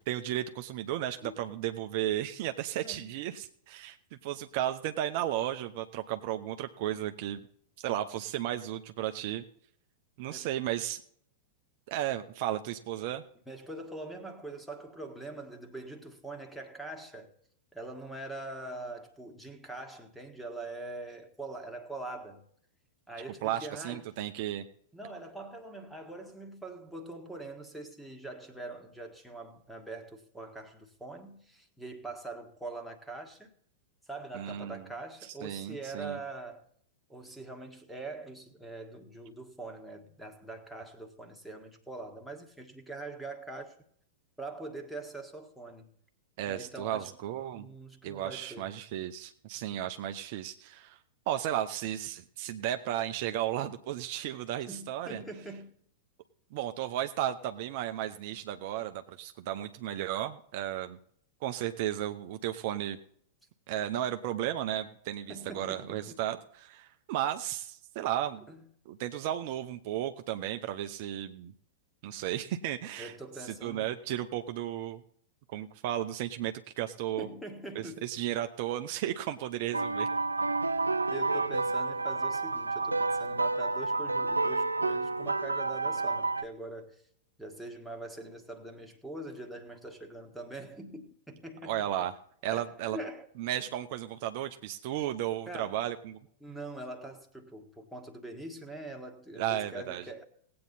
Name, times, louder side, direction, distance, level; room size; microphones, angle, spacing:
voice 1, 0.1-7.5 7.8-9.4 10.2-11.0 11.9-13.2 23.4-24.7 34.3-34.8 35.2-36.2 46.4-47.7 48.0-51.0 51.3-55.2 56.5-61.0 61.4-63.0 63.7-68.5 68.9-71.5 72.0-73.1 73.4-75.0 75.5-77.3 77.7-80.1 91.6-92.1 92.4-93.0 93.4-96.2 99.4-100.0, right 12 dB, 50° right, 0.6 m, -34 dB
voice 2, 13.5-17.3 17.7-22.4 23.1-24.0 24.9-33.5 34.0-36.6 37.1-43.8 44.4-45.9 46.5-47.1 47.5-48.7 54.7-55.8 65.3-66.2 68.5-68.6 73.0-74.0 77.2-78.1 81.1-87.0 87.4-92.1 92.5-93.3 95.5-95.8 96.4-100.2, right 2 dB, ahead, 1.6 m, -43 dB
sound 1, 79.7-86.4, right 3 dB, 90° right, 0.4 m, -30 dB
18.0 x 8.6 x 4.1 m
figure-of-eight pair, 100°, 0 cm